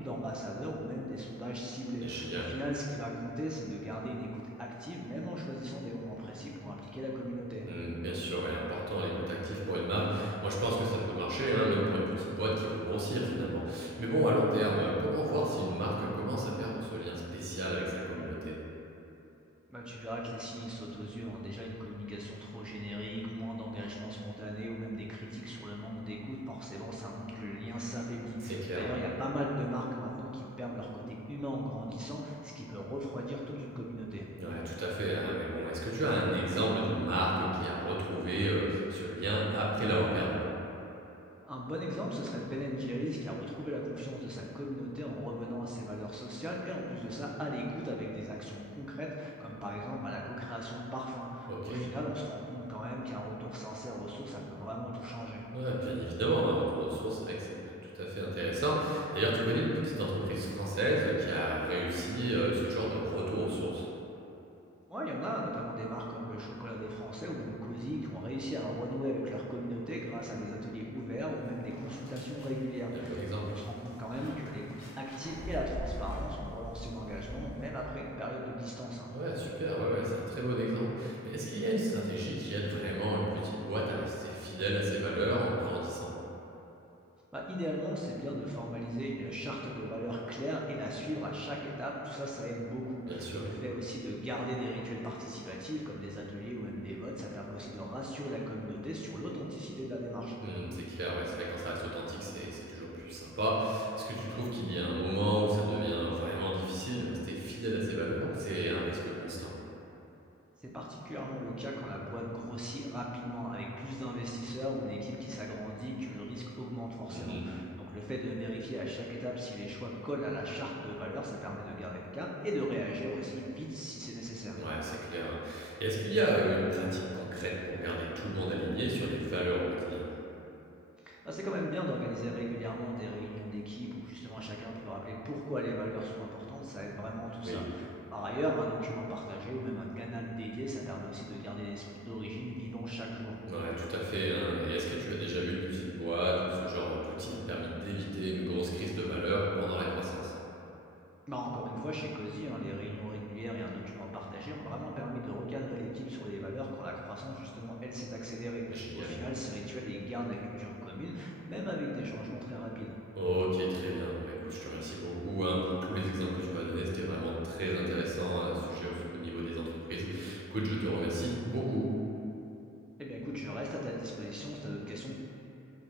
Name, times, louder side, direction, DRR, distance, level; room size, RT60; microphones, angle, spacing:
voice 1, 0.0-7.7 19.7-34.3 41.4-55.4 64.9-79.1 87.3-100.3 110.6-124.6 131.0-143.4 151.3-163.0 173.0-175.2, equal, 5° right, -4 dB, 0.4 m, -38 dB
voice 2, 2.0-2.5 7.6-18.6 28.4-28.9 34.4-40.5 51.5-51.9 55.5-63.9 72.9-73.4 79.1-86.1 93.1-93.4 100.4-109.5 117.1-117.4 124.5-130.1 137.4-137.6 143.5-150.4 158.7-159.2 163.2-171.9, right 1 dB, 50° right, -4 dB, 0.6 m, -33 dB
sound 1, 71.2-71.3 71.7-78.1, equal, 90° left, 0.7 m, -43 dB
5.0 x 2.2 x 2.9 m, 2.9 s
head